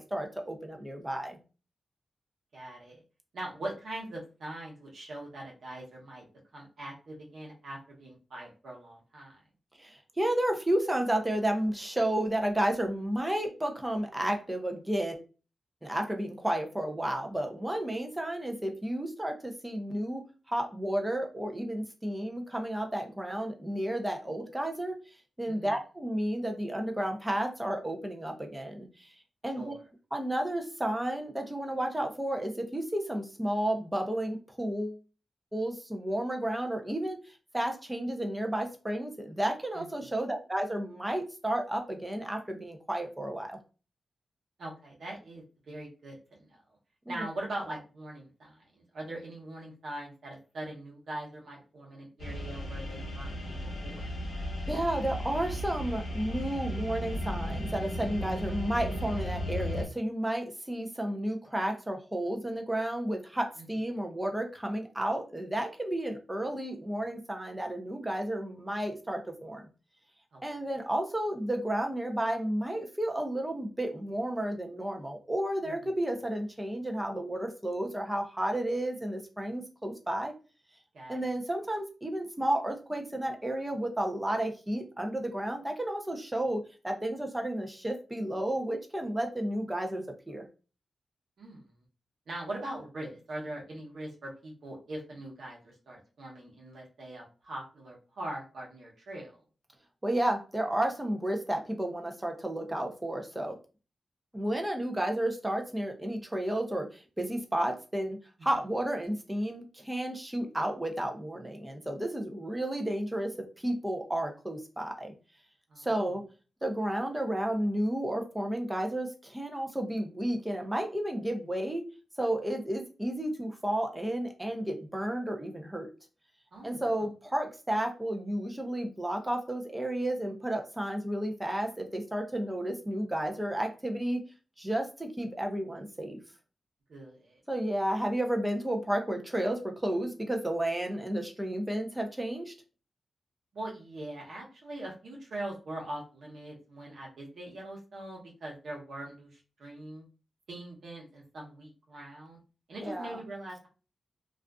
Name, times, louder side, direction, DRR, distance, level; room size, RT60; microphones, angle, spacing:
voice 1, 0.0-1.4 9.8-15.2 15.8-24.9 25.4-29.1 29.4-29.8 30.1-35.0 35.5-43.6 47.1-47.3 54.7-69.6 70.4-80.3 81.1-90.4 100.0-103.6 104.3-115.1 115.8-116.2 116.6-121.8 122.2-125.9 126.6-134.2 134.6-136.2 137.5-142.5 152.8-153.2, right 1 dB, 10° right, 3 dB, 0.5 m, -32 dB
voice 2, 2.5-3.0 3.3-6.2 6.5-9.4 25.5-25.7 29.6-29.8 39.7-39.8 44.6-46.6 47.1-48.6 48.9-53.6 53.8-54.1 70.3-70.4 80.9-81.2 91.4-91.6 92.3-99.3 115.7-116.1 126.5-126.8 136.9-137.4 143.5-149.3 149.6-150.0 150.5-152.4 152.7-153.7, right 1 dB, 85° right, -1 dB, 0.8 m, -42 dB
sound 1, 52.2-59.9, equal, 75° left, 0.7 m, -35 dB
2.4 x 2.4 x 2.2 m, 0.34 s
wide cardioid pair, 95°, 0 cm